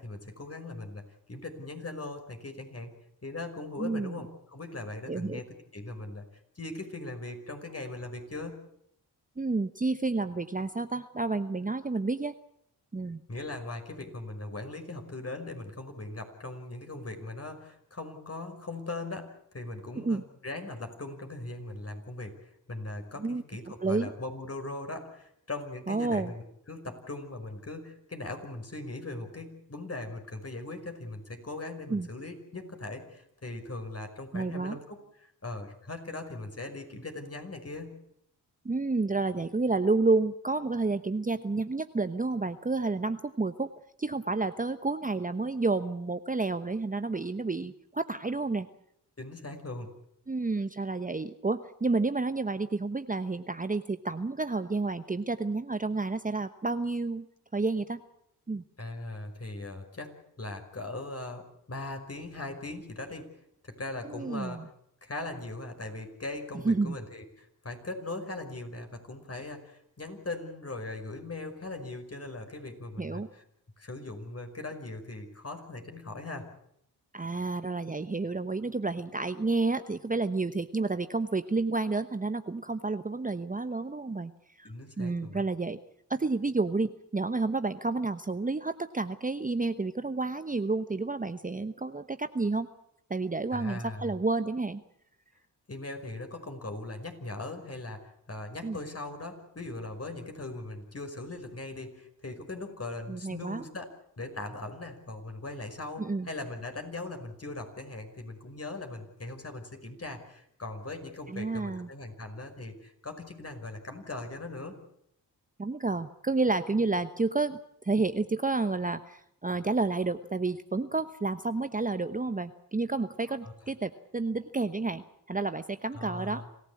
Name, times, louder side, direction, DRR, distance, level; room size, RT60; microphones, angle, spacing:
voice 1, 0.0-2.9 3.2-5.5 5.7-6.2 6.6-8.6 13.3-19.3 19.5-37.9 49.2-49.9 58.8-60.1 60.4-63.3 63.6-64.6 65.0-73.4 73.8-76.5 84.6-85.5 93.5-94.1 95.7-103.9 104.2-114.7 123.3-123.5 125.9-126.5, left 2 dB, 35° left, 5 dB, 5.4 m, -40 dB
voice 2, 3.8-4.2 5.1-5.4 9.4-12.3 12.9-13.2 20.0-20.2 23.2-23.4 23.8-24.1 25.9-26.3 31.9-32.1 34.3-34.8 38.6-43.7 44.0-48.7 50.3-57.3 57.5-58.0 58.5-58.6 64.0-64.7 66.6-67.0 73.0-73.3 77.1-84.3 84.6-85.8 86.1-92.7 93.1-94.8 98.6-98.8 103.1-103.6 106.0-106.3 111.3-111.9 115.6-126.4, right 3 dB, 20° right, 11 dB, 1.0 m, -30 dB
27.0 x 15.0 x 8.6 m, 0.76 s
supercardioid pair, 50°, 41 cm